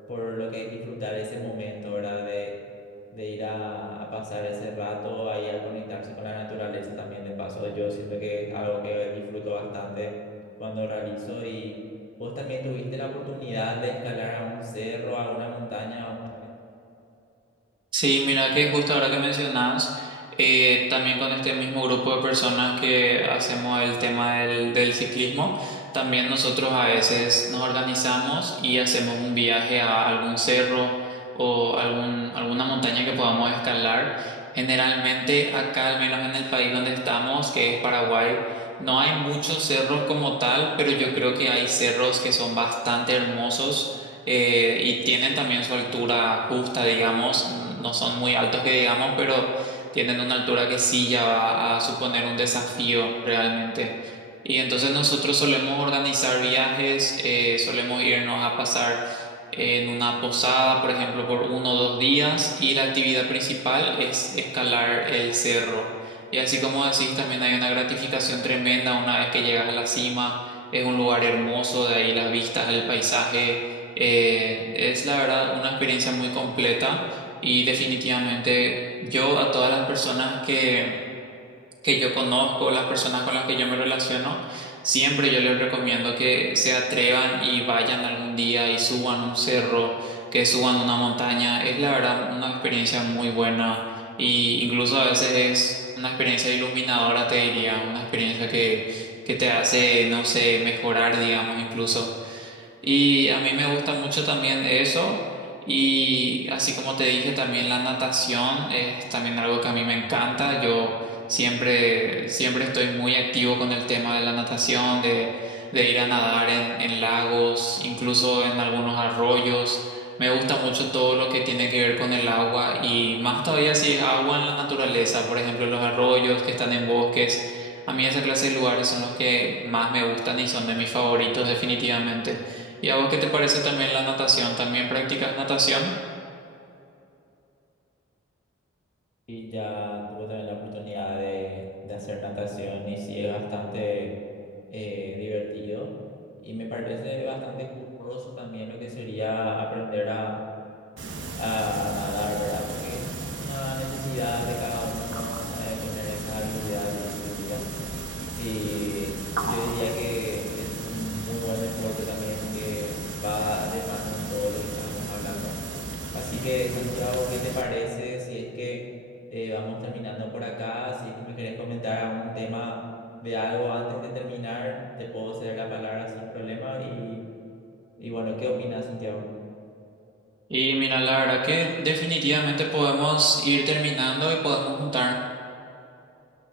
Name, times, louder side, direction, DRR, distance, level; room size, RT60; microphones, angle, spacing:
voice 1, 0.1-2.6 3.1-10.1 10.6-11.8 12.2-16.5 139.3-144.1 144.7-146.0 146.4-150.3 151.3-157.7 158.4-165.6 166.1-168.9 169.3-172.8 173.2-177.2 178.0-179.3, left 1 dB, 45° left, -1 dB, 2.5 m, -31 dB
voice 2, 17.9-54.2 54.4-73.6 74.0-78.7 79.0-80.9 81.8-105.2 105.7-135.9 180.5-185.1, right 2 dB, 25° right, 0 dB, 1.2 m, -23 dB
sound 1, 151.0-167.6, right 3 dB, 70° right, 1.2 m, -34 dB
23.5 x 11.5 x 2.4 m, 2.7 s
head